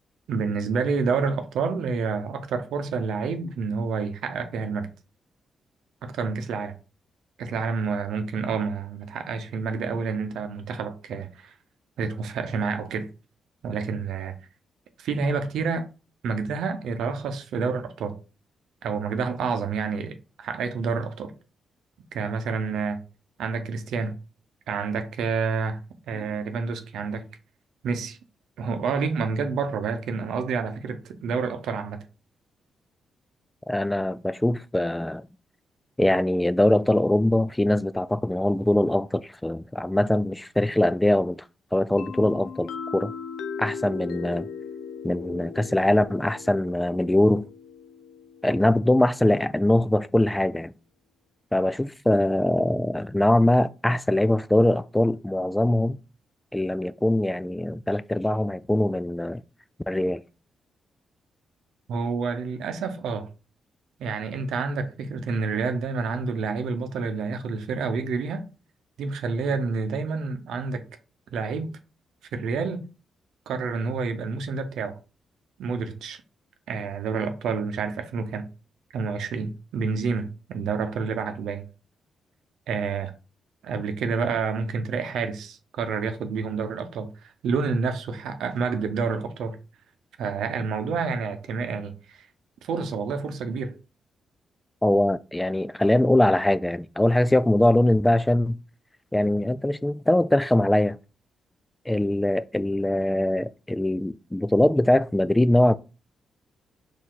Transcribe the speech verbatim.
بالنسبة لي دوري الأبطال هي أكتر فرصة للعيب إن هو يحقق فيها المجد أكتر من كأس العالم. كأس العالم ممكن أه ما ما تحققش فيه المجد أوي لأن أنت منتخبك آه، ما تتوفقش معاه أو كده. ولكن آه، في لعيبة كتيرة مجدها يتلخص في دوري الأبطال، أو مجدها الأعظم يعني حققته في دوري الأبطال. كمثلا آه، عندك كريستيانو، عندك آه، آه، ليفاندوسكي، عندك ميسي. هو اه ليهم امجاد بره، ولكن انا قصدي على فكره دوري الابطال عامه. أنا بشوف آه، يعني دوري أبطال أوروبا في ناس بتعتقد إن هو البطولة الأفضل في في- عامة، مش في تاريخ الأندية والمنتخبات، هو البطولة الأفضل في الكورة. أحسن من آه، من كأس العالم، أحسن آه، من اليورو، لأنها بتضم أحسن لع- النخبة في كل حاجة يعني. فبشوف آه، نوعا ما أحسن لعيبة في دوري الأبطال معظمهم، إن لم يكون يعني تلات أرباعهم هيكونوا من آه، من الريال. هو للاسف اه يعني انت عندك فكره ان الريال دايما عنده اللعيب البطل اللي هياخد الفرقه ويجري بيها. دي مخليه ان دايما عندك لعيب في الريال قرر ان هو يبقى الموسم ده بتاعه. مودريتش، آه دوري الابطال مش عارف ألفين وكام، ألفين وعشرين. بنزيما دوري الابطال اللي بعده باين. آه قبل كده بقى ممكن تلاقي حارس قرر ياخد بيهم دوري الأبطال. لونين نفسه حقق مجد في دوري الأبطال. فالموضوع يعني اعتماد يعني فرصة، والله فرصة كبيرة. هو يعني خلينا نقول على حاجة، يعني أول حاجة سيبك من موضوع لونين ده، عشان يعني أنت مش أنت لو ترخم عليا. ال ال البطولات بتاعت مدريد نوعا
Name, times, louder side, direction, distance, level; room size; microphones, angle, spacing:
voice 1, 0.3-4.9 6.0-6.7 7.4-11.5 12.0-13.1 13.6-14.4 15.0-15.9 16.2-18.2 18.8-21.3 22.1-23.0 23.4-24.1 24.7-25.8 26.1-27.2 27.8-28.2 28.6-32.0 61.9-63.3 64.0-68.4 69.0-70.8 71.3-71.7 72.3-72.8 73.5-75.0 75.6-76.2 76.7-78.5 78.9-81.6 82.7-83.1 83.6-89.6 90.2-92.3 92.6-93.8, right 5 dB, 85° right, 0.7 m, -28 dB
voice 2, 33.7-35.3 36.0-41.4 41.7-43.1 43.6-44.5 45.0-47.5 48.4-50.7 51.5-56.0 56.5-59.4 59.9-60.2 94.8-98.6 99.1-101.0 101.9-105.7, left 1 dB, 10° left, 0.3 m, -22 dB
sound 1, 42.0-49.6, left 6 dB, 90° left, 0.4 m, -38 dB
4.5 x 2.7 x 3.8 m
cardioid pair, 75°, 0 cm